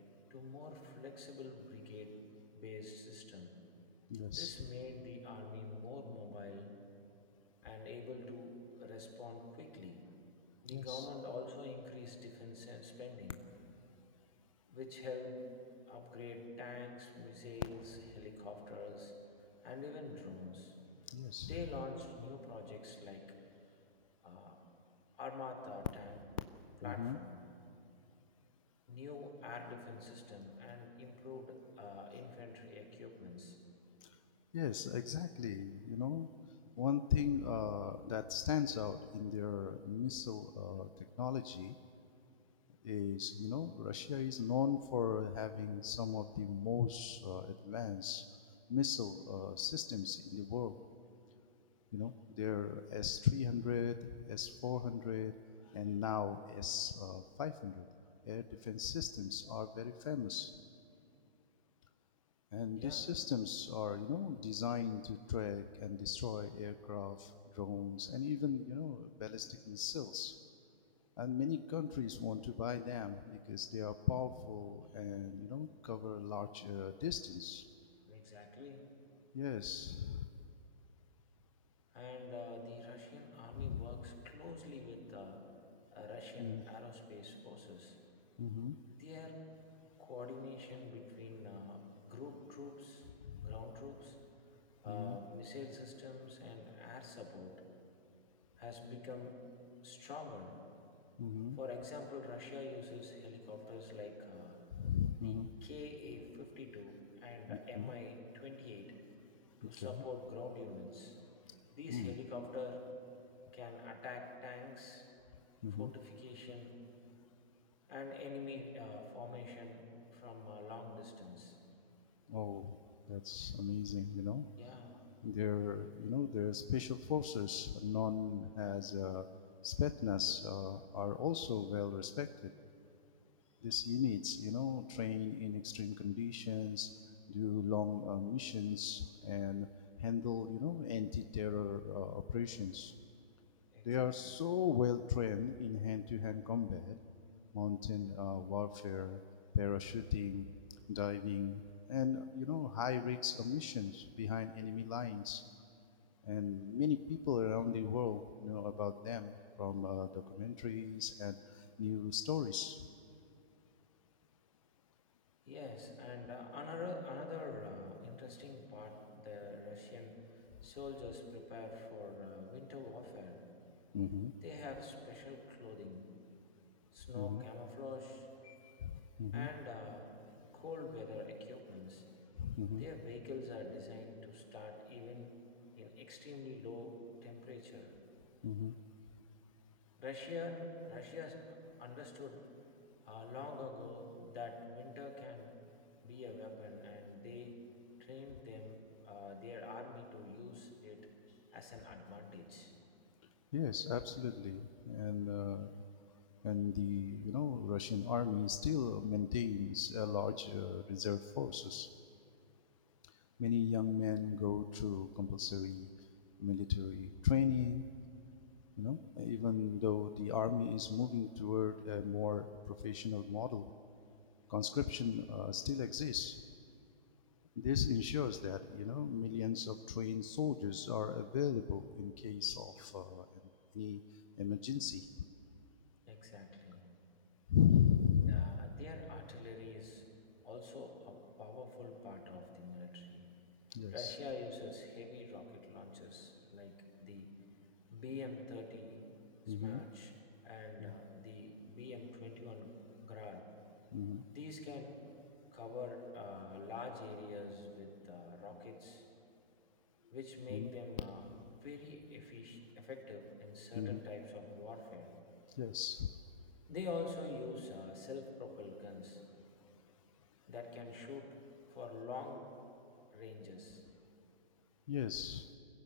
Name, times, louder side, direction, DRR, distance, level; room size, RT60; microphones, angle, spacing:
voice 1, 0.3-2.2 2.5-3.5 4.3-6.7 7.6-10.0 10.6-13.4 14.7-15.4 15.9-19.1 19.6-20.7 21.5-23.2 24.2-24.6 25.2-26.3 26.8-27.4 28.9-33.6 62.8-63.0 74.9-75.0 78.1-78.9 81.9-85.4 85.9-88.0 88.9-89.4 90.0-93.1 93.4-94.2 94.8-97.5 98.6-99.4 99.8-100.6 101.5-104.6 105.2-108.9 109.6-111.2 111.7-112.8 113.5-115.0 115.7-116.7 117.9-119.8 120.1-121.6 124.6-125.0 133.6-133.7 143.7-144.3 165.4-173.4 174.4-176.0 176.9-178.3 179.3-180.1 180.5-182.0 182.8-185.4 185.8-186.9 187.2-187.9 190.0-192.4 193.0-195.5 196.0-197.6 198.0-198.8 199.0-202.7 236.1-236.8 238.2-240.0 240.4-243.2 243.9-246.7 247.0-247.3 247.9-249.1 249.5-250.1 250.4-252.7 253.0-253.5 254.3-255.0 255.5-259.0 260.0-265.1 266.7-269.2 270.5-271.3 271.7-272.4 273.1-273.8, left 4 dB, 60° left, 2 dB, 4.3 m, -47 dB
voice 2, 4.1-4.6 10.7-11.1 21.1-21.6 26.8-27.2 34.0-34.1 34.5-36.3 36.8-41.7 42.8-48.2 48.7-50.7 51.9-55.3 55.7-57.9 58.3-60.5 62.5-70.3 71.2-77.6 79.3-80.3 83.5-83.9 86.4-86.6 88.4-88.8 93.2-93.5 94.9-95.2 101.2-101.6 104.7-105.5 107.5-107.9 109.6-109.9 111.9-112.1 115.6-115.9 122.3-122.8 123.1-124.5 125.2-129.2 129.6-132.5 133.6-136.9 137.3-139.7 140.0-142.9 143.8-146.9 147.5-149.2 149.5-150.5 150.9-151.6 151.9-155.4 156.2-162.8 173.9-174.3 177.2-177.4 178.4-179.5 182.4-182.9 188.4-188.7 203.5-205.8 206.4-211.9 213.4-216.1 216.4-217.8 218.8-223.6 224.5-226.4 227.6-233.3 233.7-234.0 234.4-235.1 237.5-238.5 243.7-244.2 249.5-249.8 250.8-251.0 253.9-254.2 260.5-260.7 263.7-264.0 265.6-266.1 274.9-275.5, left 9 dB, 35° left, 11 dB, 0.4 m, -37 dB
24.0 x 16.0 x 8.0 m, 2.6 s
hypercardioid pair, 145°, 32 cm